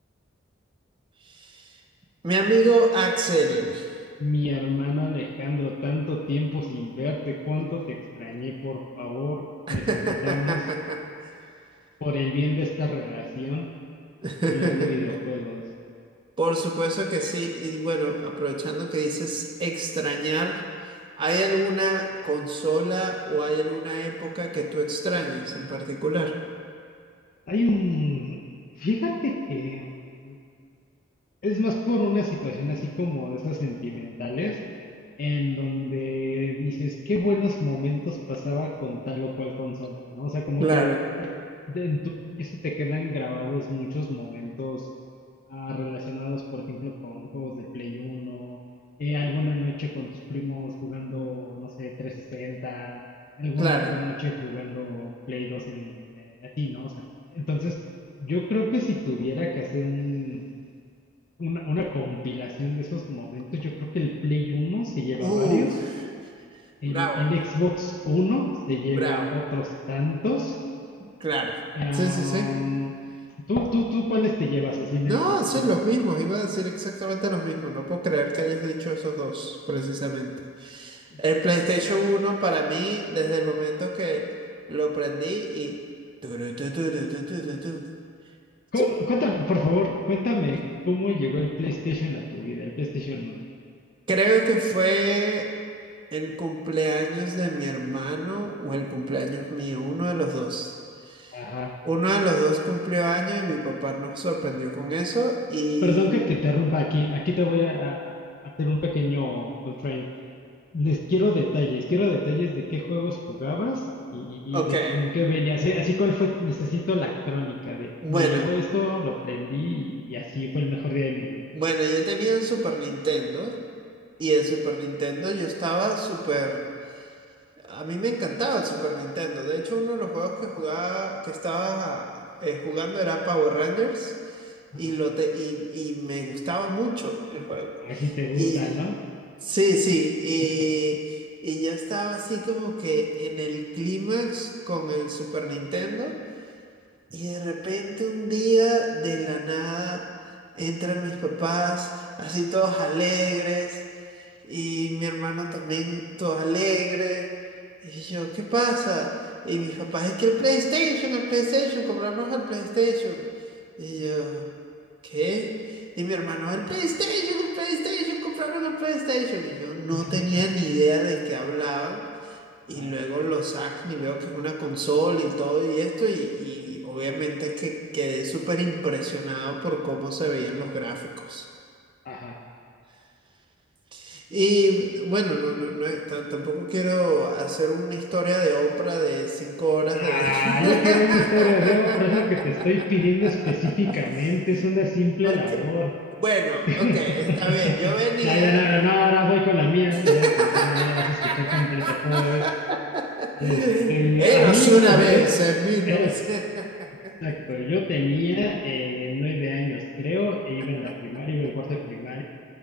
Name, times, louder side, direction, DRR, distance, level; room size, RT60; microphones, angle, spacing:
voice 1, 2.2-3.9 9.7-11.4 14.2-15.0 16.4-20.6 21.2-26.4 40.6-41.0 53.6-53.9 65.2-65.9 66.8-67.3 68.9-69.3 71.0-71.6 71.9-72.5 75.1-80.3 80.6-84.3 84.7-85.8 86.2-87.9 88.8-88.9 90.5-90.6 94.1-95.5 96.1-100.7 101.1-101.3 101.8-106.1 114.5-115.0 118.0-118.5 121.5-123.6 124.2-126.6 127.6-134.1 134.4-137.8 138.3-138.7 139.4-146.2 147.1-150.0 150.5-153.8 154.4-157.3 157.8-159.1 159.4-163.3 163.8-164.5 165.0-172.4 172.7-181.5 183.9-192.2 192.8-192.9 193.2-193.5 194.5-194.7 195.2-195.6 196.2-198.6 200.0-207.1 210.8-210.9, right 2 dB, 25° right, 3 dB, 0.4 m, -26 dB
voice 2, 4.2-9.8 10.2-10.6 12.0-13.7 14.5-15.6 27.5-28.4 28.8-30.4 31.4-34.6 35.2-41.4 41.7-44.8 45.5-48.6 49.0-53.0 53.4-56.9 57.3-57.8 58.2-60.4 61.4-65.7 66.8-70.5 71.8-72.9 73.5-75.7 81.1-81.2 88.7-90.6 90.9-93.4 101.3-101.7 105.8-108.1 108.4-110.1 110.7-113.9 114.1-121.5 137.8-138.9 169.9-170.2 172.8-172.9 182.1-182.4 189.9-195.9 196.7-197.0 197.3-197.9 198.2-202.5 203.4-205.2 205.8-206.1 207.2-212.2, left 2 dB, 45° left, 0 dB, 0.4 m, -26 dB
7.7 x 3.5 x 4.9 m, 2.3 s
head